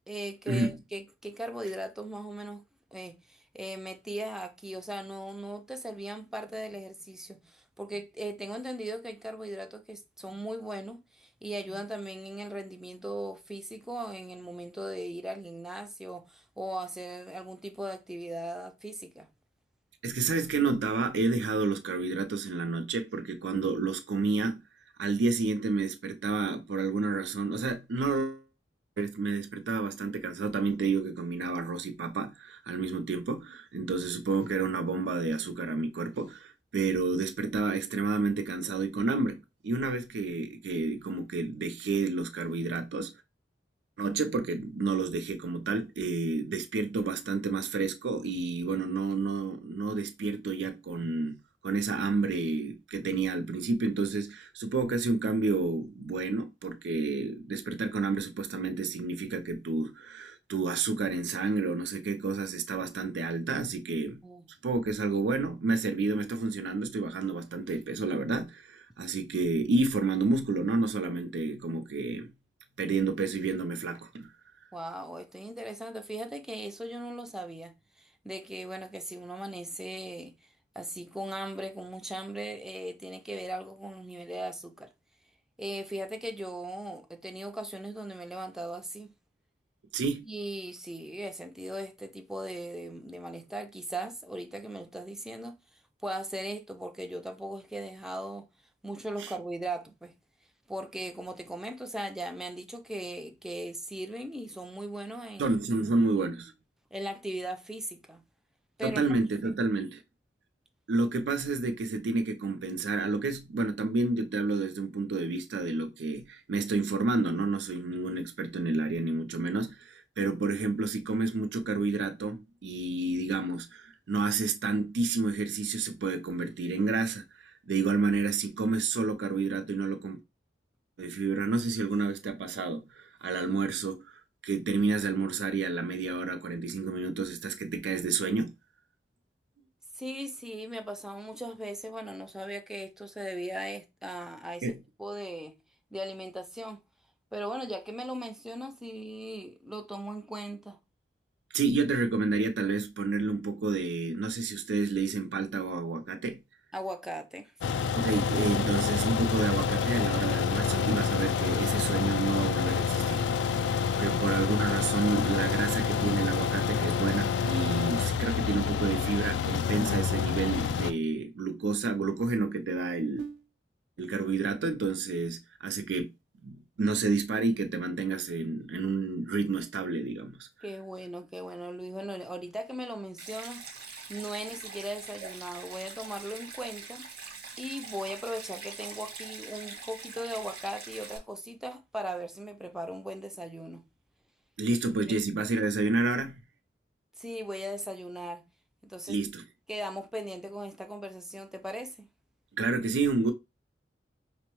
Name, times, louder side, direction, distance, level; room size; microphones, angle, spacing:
voice 1, 0.1-2.6 2.9-19.3 64.2-64.5 74.7-80.4 80.8-84.9 85.6-89.1 90.3-95.6 96.0-98.5 98.8-100.1 100.7-105.5 105.8-106.1 106.9-108.2 108.8-109.1 139.9-145.6 145.9-146.8 147.3-150.8 156.7-157.5 164.0-164.2 180.6-187.1 187.6-193.8 195.1-195.2 197.2-198.5 198.8-199.2 199.7-202.1, right 1 dB, 5° right, 0.4 m, -38 dB
voice 2, 20.0-24.6 25.0-28.4 29.0-43.1 44.0-51.4 51.6-64.2 64.6-72.3 72.8-74.3 89.9-90.2 99.2-99.3 105.4-106.5 108.8-110.0 110.9-130.2 131.0-138.5 144.6-144.8 151.5-156.4 158.0-163.2 164.0-173.4 174.0-176.1 176.4-180.5 194.6-196.4 199.1-199.4 202.6-203.3, right 3 dB, 75° right, 0.4 m, -30 dB
sound 1, 157.6-170.9, left 6 dB, 85° left, 0.3 m, -28 dB
Stream, 183.2-191.2, right 5 dB, 60° right, 0.9 m, -43 dB
5.2 x 2.0 x 2.9 m
head